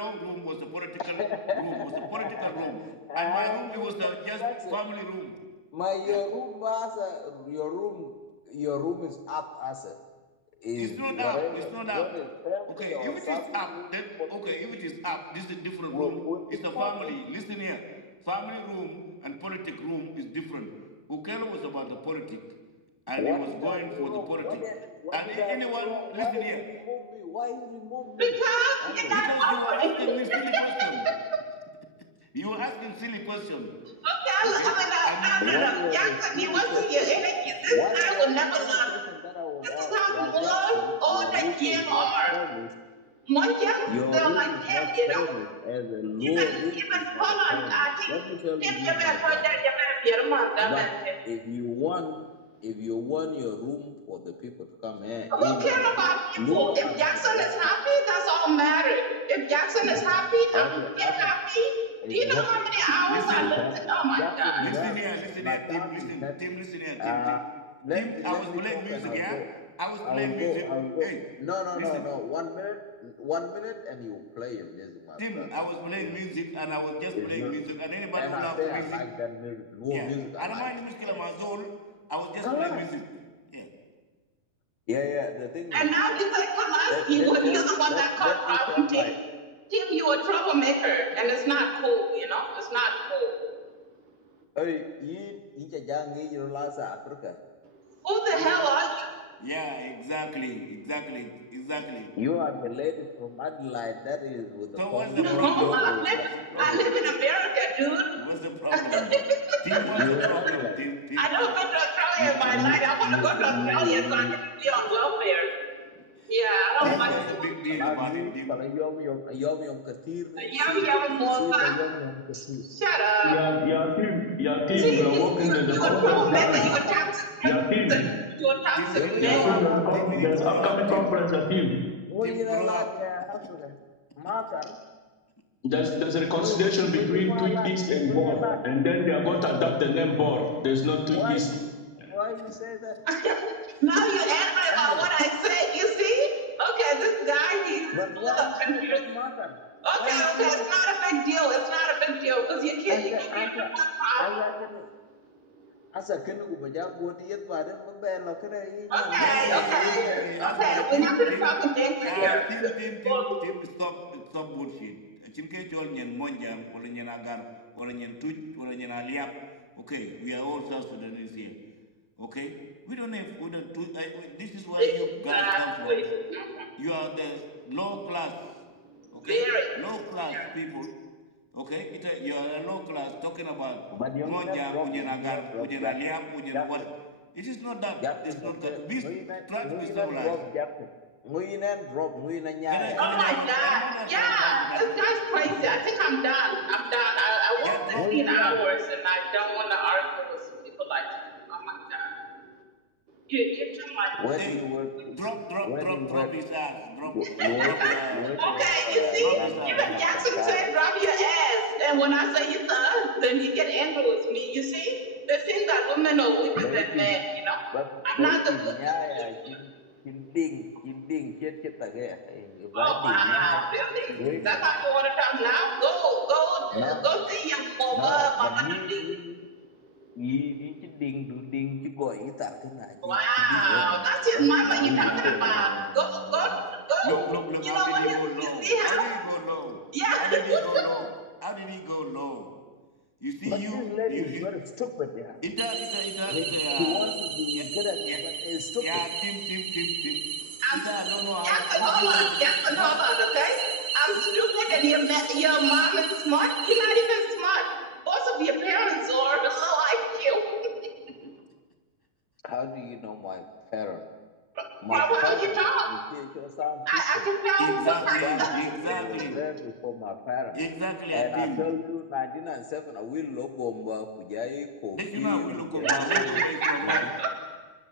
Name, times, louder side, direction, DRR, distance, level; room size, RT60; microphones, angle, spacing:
voice 1, 0.0-1.2 1.5-2.8 3.1-4.4 4.7-5.4 6.0-6.2 10.7-12.0 12.8-16.2 16.5-17.8 18.2-20.7 21.1-22.4 23.1-24.6 25.1-26.6 29.1-31.1 32.3-33.7 34.4-34.7 35.0-35.7 36.5-36.6 63.1-63.5 64.6-67.4 67.9-69.4 69.8-70.7 71.0-71.2 71.7-72.1 75.2-79.0 79.9-81.7 82.1-83.0 83.5-83.7 98.3-98.5 99.4-102.1 104.8-105.8 106.3-106.8 108.2-109.1 109.6-111.5 112.4-112.6 113.3-113.5 116.2-116.3 116.8-118.6 121.2-121.3 128.8-129.6 129.9-131.1 132.2-132.8 159.2-161.5 162.0-167.5 167.7-169.3 169.8-171.5 172.2-172.5 172.8-176.0 176.8-178.3 179.1-179.4 179.8-180.9 181.5-183.8 184.2-186.8 187.3-189.1 189.5-190.3 192.7-195.0 197.6-198.1 204.4-204.6 205.1-208.3 209.2-209.8 224.1-224.5 233.5-234.0 234.6-236.6 237.0-239.8 240.2-241.1 241.4-242.5 243.2-244.5 245.4-247.2 247.5-247.7 248.1-248.2 248.8-250.2 250.7-253.0 254.1-254.2 254.7-254.8 267.6-269.4 270.5-271.7 274.9-277.1, equal, 5° left, 4 dB, 2.7 m, -33 dB
voice 2, 1.0-2.7 3.1-3.9 4.4-4.8 5.7-8.1 8.5-10.0 10.6-13.4 13.7-13.9 14.2-14.3 15.9-16.4 16.8-17.2 23.2-28.3 28.8-29.3 35.4-36.8 37.7-42.7 43.9-47.2 47.5-47.8 48.1-49.6 50.6-50.9 51.3-52.3 52.6-55.7 56.4-57.0 57.3-57.5 60.5-61.3 62.0-62.4 63.4-63.8 64.2-65.0 65.4-66.3 67.0-67.4 67.8-69.5 70.0-71.1 71.4-75.5 76.0-76.2 77.1-77.5 78.2-80.7 81.0-81.2 82.4-82.8 84.9-86.2 86.9-89.1 94.6-97.4 102.2-106.3 106.5-106.8 109.8-110.8 112.2-112.8 113.0-114.4 116.8-117.3 117.7-120.9 121.4-122.6 124.7-125.1 125.9-127.0 127.9-128.1 128.9-130.0 130.3-130.7 132.1-133.8 134.2-134.8 136.3-136.6 136.9-137.7 138.1-138.6 141.1-141.7 142.1-143.0 144.7-145.1 147.9-149.6 150.0-150.7 152.9-153.7 154.2-154.9 155.9-161.1 162.2-162.3 183.9-185.9 186.5-186.7 188.0-190.9 191.2-193.2 197.9-198.6 204.2-205.2 205.6-206.3 207.0-210.7 216.6-217.1 217.7-217.9 218.2-219.7 220.0-223.7 224.2-224.4 226.7-227.1 227.9-229.4 230.2-233.2 233.5-233.8 234.3-234.5 234.8-235.6 243.5-245.4 246.3-246.4 246.8-249.0 262.4-263.5 263.7-264.0 264.8-265.5 265.9-267.0 268.2-268.7 268.9-270.6 271.1-276.4 276.8-277.1, left 6 dB, 65° left, 9 dB, 2.5 m, -32 dB
voice 3, 28.2-29.9 30.3-30.6 34.0-38.9 39.6-40.8 41.0-42.4 43.3-45.2 46.2-46.5 46.8-48.1 48.6-51.1 55.3-60.7 61.0-61.7 62.1-63.6 63.9-64.6 85.7-88.7 88.9-89.1 89.7-93.3 98.0-99.1 105.2-106.2 106.6-108.1 108.7-109.0 109.3-110.3 111.2-114.3 114.6-115.5 116.3-117.1 117.7-117.8 120.4-121.7 122.3-123.4 124.8-127.5 127.9-128.0 128.4-129.5 143.1-143.4 143.8-149.0 149.8-154.2 158.9-162.7 163.1-163.2 174.8-174.9 175.3-176.0 176.3-176.7 179.1-179.7 180.3-180.4 193.0-193.8 194.1-197.7 198.1-200.4 200.8-201.0 201.5-202.1 203.3-204.1 207.4-208.0 208.4-209.4 209.7-215.0 215.3-217.6 218.1-218.5 219.2-219.3 222.7-224.1 224.5-229.0 233.0-235.7 236.0-236.5 236.9-237.2 237.8-239.0 239.9-240.8 250.6-250.9 251.4-253.6 253.9-257.7 258.1-260.4 264.6-264.7 264.9-265.9 266.9-268.6 275.8-277.3, right 3 dB, 90° right, 3 dB, 5.5 m, -25 dB
voice 4, 123.2-126.6 127.4-128.0 129.2-131.7 135.6-141.5 142.0-142.1, left 4 dB, 90° left, 3 dB, 5.0 m, -25 dB
sound 1, 245.6-257.5, right 8 dB, 70° right, 2.9 m, -31 dB
26.5 x 23.0 x 9.1 m, 1.3 s
omnidirectional pair, 3.6 m